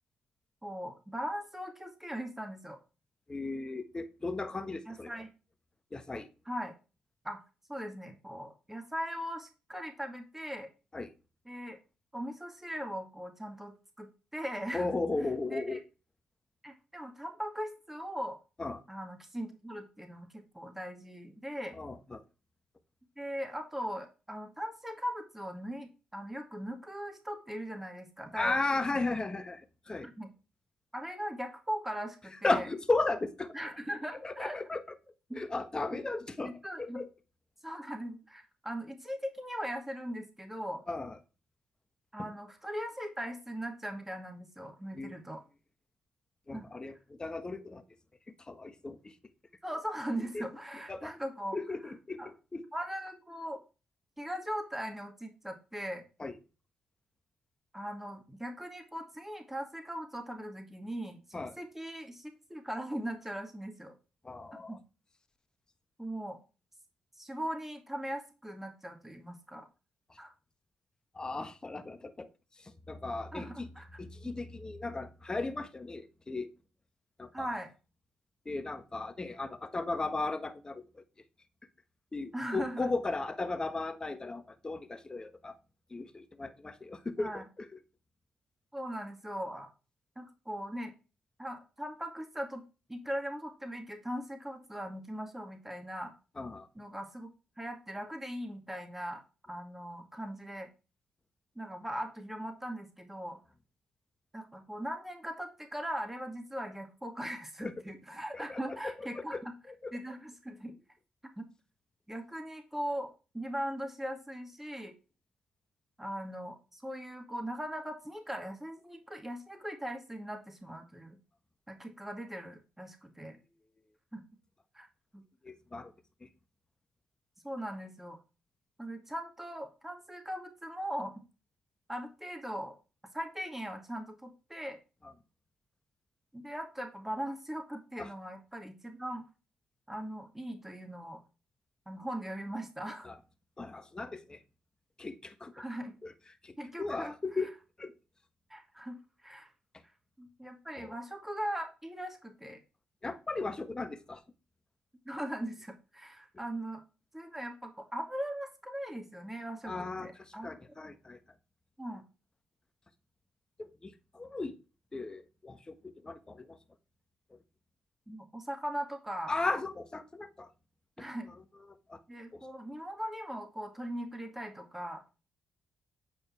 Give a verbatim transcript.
こう、バランスを気をつけるようにしたんですよ。えー、え、どんな感じですか、それは。野菜。野菜。はい。あ、そうですね。こう、野菜をしっかり食べて、はい。で、お味噌汁をこうちゃんと作ってほうほうほうほうほう。で、え、でもタンパク質をああのきちんと取るっていうのも結構大事あ、で、あで、あと、あの炭水化物を抜い、あのよく抜く人っているじゃないですか、ダイエットあ、はいはいはいはいはい。はい。はい。あれが逆効果らしくあ、て、そうなんですか。あ、ダメなんだ。実は、そうなんです。あの、一時的には痩せるんですけど、あ、あの、太りやすい体質になっちゃうみたいなんですよ、抜いてると。えー、なんかあれ、無駄な努力なんですね。かわいそうに。そう、そうなんですよ。やば。なんかこう、あ、体がこう、飢餓状態に陥っちゃって、はい。あの、逆にこう、次に炭水化物を食べた時に、蓄はい。積しやすい体になっちゃうらしいんですよ。ああ、もう、脂肪に溜めやすくなっちゃうと言いますか。ああ、らららら。なんかね、一一時的になんか流行りましたよね。で、なんか、はい。で、なんかね、あの頭が回らなくなるとか言って、で、ご午後から頭が回らないから、お前どうにかしろよとかいう人いてまいましたよ。はい。そうなんですよ。あ、なんかこうね、た、タンパク質はといくらでも取ってもいいけど、炭水化物は抜きましょうみたいなあのがすごく流行って楽でいいみたいな、あの、感じで、なんかバーッと広まったんですけど、なんかこう何年か経ってから、あれは実は逆効果ですっていう結果が出たらしくて、逆にこう、リバウンドしやすいし、あの、そういう、こう、なかなか次から痩せにくい、痩せにくい体質になってしまうという結果が出てるらしくて。ー、あるんですね。そうなんですよ。なので、ちゃんと炭水化物も、ある程度、最低限はちゃんと取って、あで、あとやっぱバランスよくっていうのあ、が、やっぱり一番、あの、いいというのを、あの、本で読みました。あ、バランスなんですね。結局は。はい。結結局は。局、やっぱり和食がいいらしくて、やっぱり和食なんですか。そうなんですよ。あの、というのはやっぱこう、油が少ないですよね、和食っああ、て。あ、確かに。はいはいはい。うん。でも肉類って和食って何かありますかね。お魚とか、ああ、そうか、お魚か。はい。あーあ、で、おさ、こう、煮物にもこう鶏肉入れたりとか、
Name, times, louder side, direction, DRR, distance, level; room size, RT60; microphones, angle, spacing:
voice 1, 0.6-2.8 4.9-5.3 6.5-6.7 7.2-7.4 7.7-10.7 11.5-11.8 12.1-14.9 15.5-15.8 16.6-18.4 18.9-21.8 23.2-28.8 30.0-30.3 30.9-32.7 33.5-34.6 35.3-35.4 35.9-36.0 36.4-37.0 37.6-40.8 42.1-45.4 46.5-46.7 49.6-51.6 51.8-51.9 52.2-52.3 52.7-53.6 54.2-56.0 57.7-61.2 61.6-63.9 64.7-64.8 66.0-66.4 67.2-69.7 70.2-70.3 73.3-74.0 77.3-77.7 82.3-82.9 87.2-87.4 88.7-89.7 90.2-90.9 91.4-92.6 92.9-96.1 96.8-97.3 97.6-99.2 99.5-100.7 101.6-103.4 104.3-109.5 109.9-110.8 111.4-111.5 112.1-114.9 116.0-121.2 121.7-123.4 124.1-124.2 124.7-124.9 125.1-125.2 127.4-128.2 128.8-131.1 131.9-132.7 133.1-134.8 136.3-139.3 139.9-141.2 141.9-143.1 145.6-145.9 146.6-147.1 148.5-149.5 150.2-152.6 155.1-156.8 157.1-160.5 161.8-162.0 168.1-169.3 171.0-171.3 172.1-175.0, equal, 10° right, 4 dB, 2.3 m, -39 dB
voice 2, 3.3-5.1 5.9-6.3 10.9-11.1 14.7-15.8 18.6-18.8 21.7-22.2 28.4-30.1 32.4-33.5 34.2-35.0 35.3-36.5 36.8-37.1 40.9-41.2 42.2-42.3 44.9-45.2 46.5-47.8 48.4-49.1 50.2-50.4 50.9-51.1 51.5-52.6 56.2-56.3 61.3-61.5 64.2-64.8 71.1-72.3 72.6-73.7 74.0-76.5 77.2-77.5 78.4-81.0 82.1-85.6 85.9-87.8 96.4-96.7 107.6-107.7 108.3-109.4 109.7-110.0 125.4-125.9 126.2-126.3 135.0-135.1 138.0-138.1 143.0-143.2 143.6-144.4 145.0-145.5 146.0-146.1 146.4-147.5 147.8-147.9 150.8-150.9 153.0-154.2 159.7-161.2 163.6-164.6 164.9-166.6 167.3-167.4 169.3-170.5 171.3-171.4 171.9-172.0 172.3-172.5, left 3 dB, 25° left, 10 dB, 1.3 m, -36 dB
9.0 x 5.3 x 4.4 m, 0.31 s
supercardioid pair, 60°, 3 cm